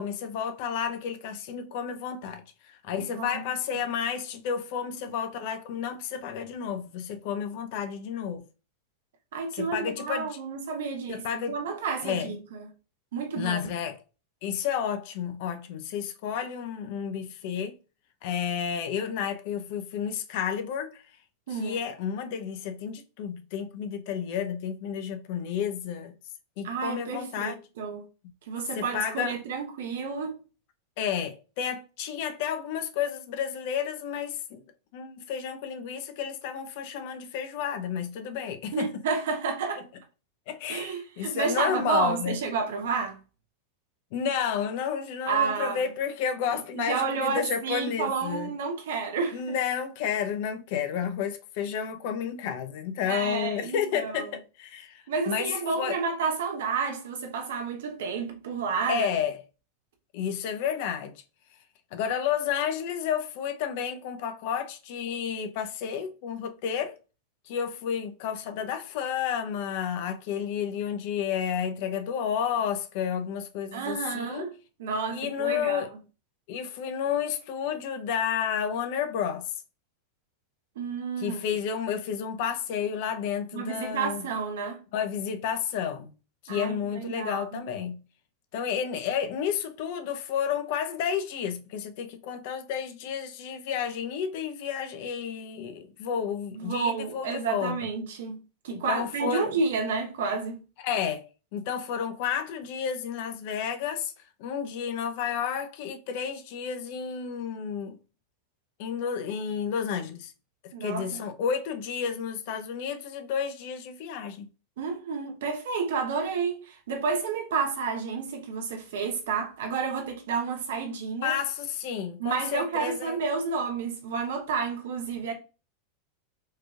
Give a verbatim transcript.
Aí você volta lá naquele cassino e come à vontade. Aí você vai, passeia mais, te deu fome, você volta lá e come. Não precisa pagar de novo. Você come à vontade de novo. Ai, que você legal. Paga, tipo, eu não sabia disso. Você paga... Vou anotar essa é, dica. Muito bom. Las Vegas. Isso é ótimo, ótimo. Você escolhe um, um buffet. É, eu, na época, eu fui, fui no Excalibur, que hum. é uma delícia. Tem de tudo. Tem comida italiana, tem comida japonesa. E Ai, come à vontade. Que você, você pode paga... escolher tranquilo. É, tem, tinha até algumas coisas brasileiras, mas um feijão com linguiça que eles estavam chamando de feijoada, mas tudo bem. Isso mas é normal, bom, né? Você chegou a provar? Não, eu não, não ah, provei porque eu gosto mais de comida assim japonesa. E falou, não quero. Não quero, não quero. Arroz com feijão eu como em casa, então... É, então... Mas assim, mas é bom foi... pra matar a saudade, se você passar muito tempo por lá. É, isso é verdade. Agora, Los Angeles, eu fui também com um pacote de passeio, com um roteiro, que eu fui em Calçada da Fama, aquele ali onde é a entrega do Oscar, algumas coisas Aham. assim. Nossa, e que no, legal. E fui no estúdio da Warner Bros. Hum. Que fez, eu, eu fiz um passeio lá dentro. Uma da, visitação, né? Uma visitação, que Ai, é muito legal. legal também. Então, é, é, nisso tudo foram quase dez dias, porque você tem que contar os dez dias de viagem, ida e viagem, e voo, de voo, ida e voo de Exatamente. Volta. Que quase então, foram, um dia, né? Quase. É, então foram quatro dias em Las Vegas, um dia em Nova York e três dias em, em, em Los Angeles. Nossa. Quer dizer, são oito dias nos Estados Unidos e dois dias de viagem. Uhum, perfeito, adorei. Depois você me passa a agência que você fez, tá? Agora eu vou ter que dar uma saidinha. Passo sim. Mas eu quero saber os nomes. Vou anotar, inclusive.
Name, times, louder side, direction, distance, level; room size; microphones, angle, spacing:
voice 1, 0.0-8.4 9.5-10.4 11.1-11.5 12.0-12.3 13.4-14.0 14.4-17.8 18.2-21.0 21.5-26.1 26.6-27.6 28.7-29.4 31.0-34.6 34.9-39.0 40.5-42.4 44.1-48.5 49.3-56.0 58.9-59.4 60.1-61.1 61.9-67.0 67.5-74.5 75.1-75.9 76.5-79.5 81.2-84.3 84.9-86.1 86.4-88.0 88.5-97.8 98.7-99.6 100.8-101.2 101.5-104.1 104.4-108.0 108.8-110.3 110.6-114.5 121.2-123.2, left 8 dB, 60° left, 0.7 m, -31 dB
voice 2, 3.0-3.5 9.3-12.7 13.1-13.6 21.5-21.8 26.6-28.0 28.5-30.4 38.7-39.8 40.7-43.2 45.3-45.8 46.7-49.5 53.1-54.3 55.1-59.1 73.7-74.5 74.8-75.8 80.8-81.4 83.5-84.8 86.5-87.6 96.5-100.6 110.7-111.2 114.8-121.4 122.2-125.3, right 5 dB, 75° right, 1.1 m, -30 dB
4.6 x 3.0 x 2.4 m
hypercardioid pair, 100°, 0 cm